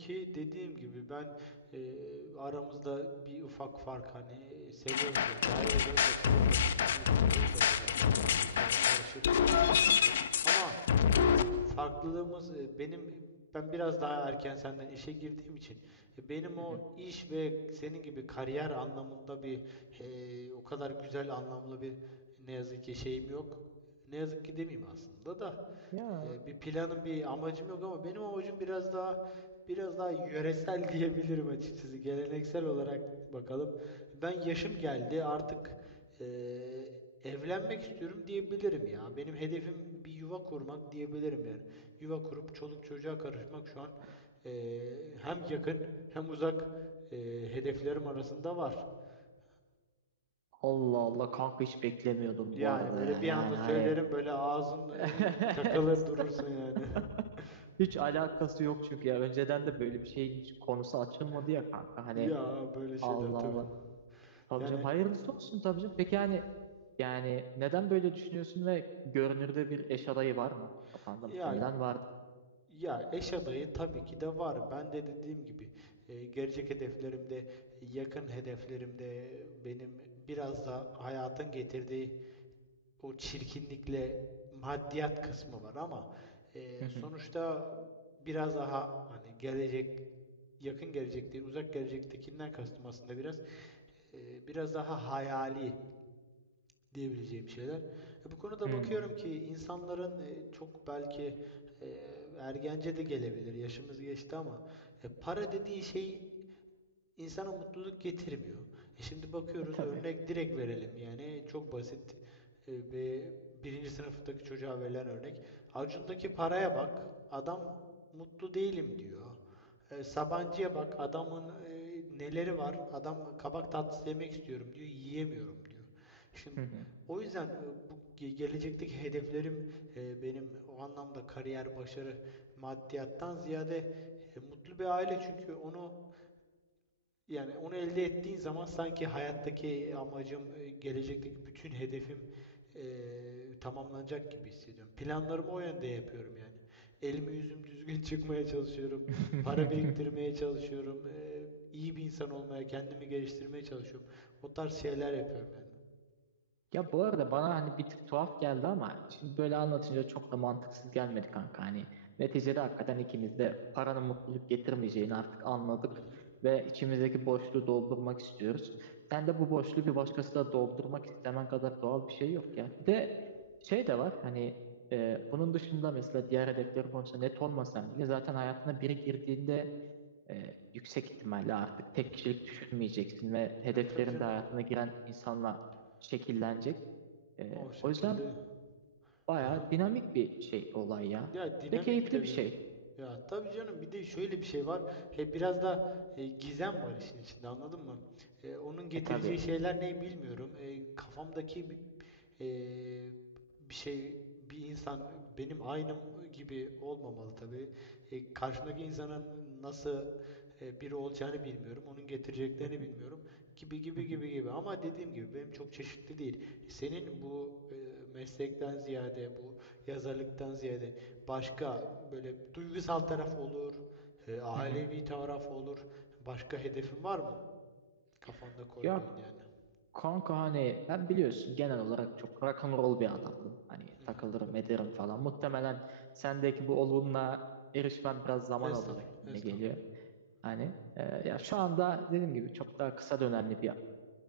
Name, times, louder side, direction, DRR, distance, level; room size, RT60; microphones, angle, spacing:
voice 1, 0.0-23.4 24.1-25.9 26.2-33.0 33.3-36.9 37.2-45.8 46.1-49.2 52.5-57.0 57.5-57.6 62.2-63.6 64.1-64.9 70.9-71.6 72.7-82.4 83.0-84.2 84.5-87.8 88.2-89.8 90.6-93.8 94.1-95.7 96.9-106.2 107.2-112.0 112.2-117.7 118.1-136.2 137.3-154.3 154.6-155.7 165.9-166.2 182.1-182.2 183.7-183.8 184.1-184.2 187.5-188.3 189.6-189.7 191.2-192.4 193.0-203.1 203.6-227.3 228.2-229.3 234.0-234.3 238.6-238.8 239.3-239.6, equal, 5° right, 4 dB, 3.5 m, -40 dB
sound 1, 4.9-11.4, left 8 dB, 60° left, 2.0 m, -27 dB
voice 2, 25.9-26.3 44.0-44.2 50.6-53.9 54.9-55.8 57.8-62.3 63.0-63.6 64.5-66.4 67.0-70.7 71.1-72.0 86.8-87.1 98.6-99.0 109.7-110.0 126.6-126.9 149.1-149.9 156.7-157.8 158.1-173.1 173.6-174.5 174.9-179.7 180.3-180.5 180.8-185.6 186.0-186.7 187.4-188.2 189.3-191.3 191.8-192.5 199.1-199.3 214.0-214.1 224.5-224.8 228.2-228.5 228.8-229.0 229.9-237.4 237.7-238.9 239.2-240.0 240.4-243.7, right 11 dB, 40° right, 10 dB, 1.5 m, -35 dB
29.5 x 23.5 x 5.9 m, 1.4 s
hypercardioid pair, 135°, 0 cm